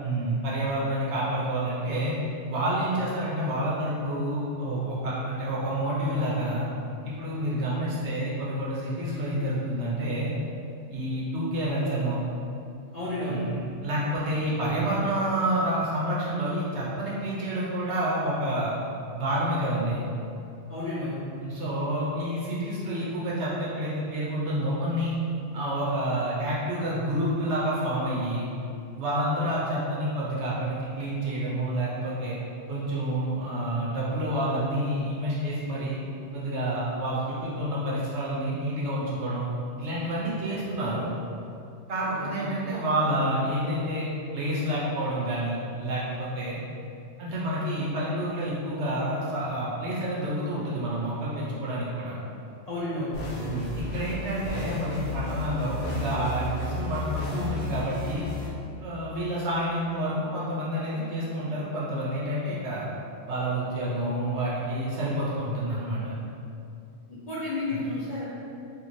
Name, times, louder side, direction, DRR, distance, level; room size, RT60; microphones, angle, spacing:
voice 1, 0.0-2.2 2.5-6.7 7.0-10.3 10.9-12.2 13.3-18.7 19.1-20.0 21.4-25.1 25.5-28.4 29.0-32.4 32.7-36.0 36.3-39.5 39.8-41.1 41.9-44.1 44.3-46.6 47.2-52.1 53.4-58.2 58.8-62.9 63.3-66.1 67.7-67.8, right 1 dB, 70° right, -7 dB, 0.9 m, -29 dB
voice 2, 12.9-13.4 20.7-21.2 42.2-42.4 52.7-53.2 67.1-68.2, left 2 dB, 50° left, -11 dB, 0.5 m, -32 dB
sound 1, 53.1-58.5, left 3 dB, 90° left, 1.0 m, -33 dB
2.9 x 2.5 x 2.6 m, 2.6 s
omnidirectional pair, 1.2 m